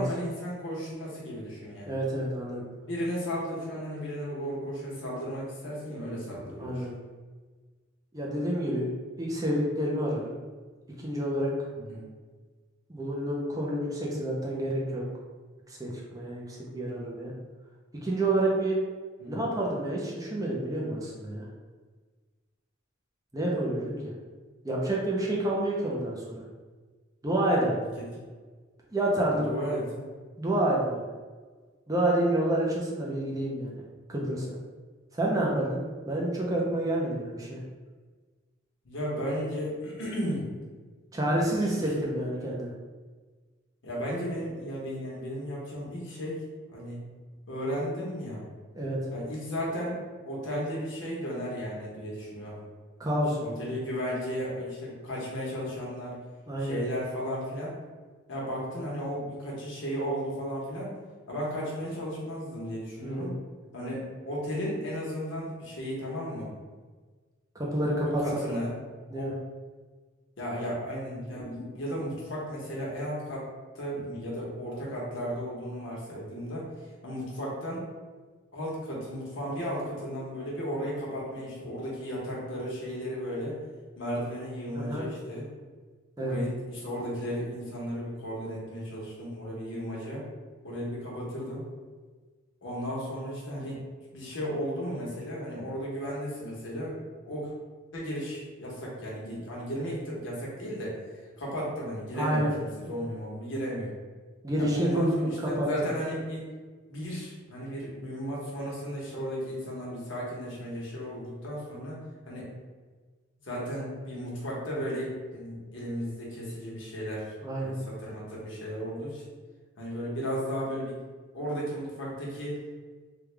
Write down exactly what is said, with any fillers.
insan koşturması gibi düşün yani. Evet evet anladım. Birine saldırırken hani birine doğru koşarak saldırmak istersin ya öyle saldırılır. Anladım. Ya dediğim gibi ilk sevdiklerimi ararım. İkinci olarak Hı hı. bulunduğum konum yüksekse zaten gerek yok. Yükseğe çıkmaya, yüksek bir yer aramaya. İkinci olarak bir Hı ne hı. yapardım ya hiç düşünmedim biliyor musun aslında ya. Ne yapabilirdim ki? Yapacak da bir şey kalmıyor ki oradan sonra. Dua ederdim. Ya, Yatardım. dua et. Dua ederdim. Dua edeyim yollar açılsın da bir gideyim yani Kıbrıs'a. Sen ne yapardın? Benim çok aklıma gelmedi böyle bir şey. Ya bence Çaresiz hissettim yani kendimi. ya bence benim ya benim yani benim yapacağım ilk şey hani öğrendim ya. Evet. Yani ilk zaten otelde bir şey döner yani diye düşünüyorum. İşte Kaos. oteli güvenceye işte kaçmaya çalışanlar Aynen. şeyler falan filan. Ya baktın hani o bir kaçış şeyi oldu falan filan. Ya ben kaçmaya çalışmazdım diye düşünüyorum. Hmm. Hani otelin en azından şeyi tamam mı? Kapıları O kapatsalar. katını Değil o mi? ya ya aynen ya, ya da mutfak mesela en alt katta ya da orta katlarda olduğunu varsaydığımda ya mutfaktan alt katı mutfağın bir alt katından böyle bir orayı kapatmaya işte oradaki yatakları şeyleri böyle merdivene yığmaca Aha. işte Evet. orayı işte oradakileri insanları bir koordine etmeye çalıştım. Oraya bir yığmaca. Orayı bir kapatırdım. Ondan sonra işte hani bir şey oldu mu mesela hani orada güvendesin mesela o giriş yasak yani Gi- hani girme ihtim- yasak değil de kapattın hani giremiyor Aynen. kimse zombi mombi giremiyor. Ya Girişi ondan full sonra işte zaten kapattın. hani bir bir hani bir mühimmat sonrasında işte oradaki insanlar bir sakinleşmece şey olduktan sonra hani zaten bir mutfakta böyle hani elimizde kesici bir şeyler hani Aynen. satır matır bir şeyler olduğu için hani böyle biraz daha böyle bir oradaki mutfaktaki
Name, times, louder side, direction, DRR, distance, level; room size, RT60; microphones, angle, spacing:
voice 1, 0.0-1.9 2.9-6.9 11.7-12.0 19.2-19.4 28.0-28.1 29.3-30.0 38.8-40.5 41.4-41.7 43.8-46.4 46.7-47.0 47.5-48.4 49.1-52.6 53.4-56.2 56.6-57.7 58.3-60.9 61.3-63.4 63.7-66.5 68.0-68.8 69.1-69.4 70.4-73.5 73.7-76.7 77.0-77.9 78.5-83.6 84.0-85.5 86.2-90.2 90.6-91.6 92.6-93.8 94.1-97.0 97.2-97.5 97.9-101.0 101.4-103.9 104.6-106.5 106.9-112.0 112.3-112.5 113.4-117.3 117.6-119.2 119.8-121.0 121.3-122.6, equal, 70° left, -5 dB, 1.0 m, -34 dB
voice 2, 1.9-2.6 6.6-6.9 8.1-8.9 9.2-10.3 11.0-11.5 12.9-15.0 15.7-17.3 18.0-18.8 19.3-21.5 23.3-23.9 24.6-26.3 27.2-28.0 28.9-29.5 30.4-31.0 31.9-33.8 34.1-34.6 35.1-35.8 36.1-37.6 41.1-42.7 48.7-49.0 53.0-53.5 56.5-56.8 63.0-63.3 67.6-68.2 69.1-69.3 84.7-85.1 86.2-86.4 102.1-102.5 102.8-102.9 104.4-105.1 105.6-105.7 117.4-117.7, right 1 dB, 15° right, -3 dB, 0.5 m, -28 dB
3.3 x 2.3 x 3.3 m, 1.4 s
head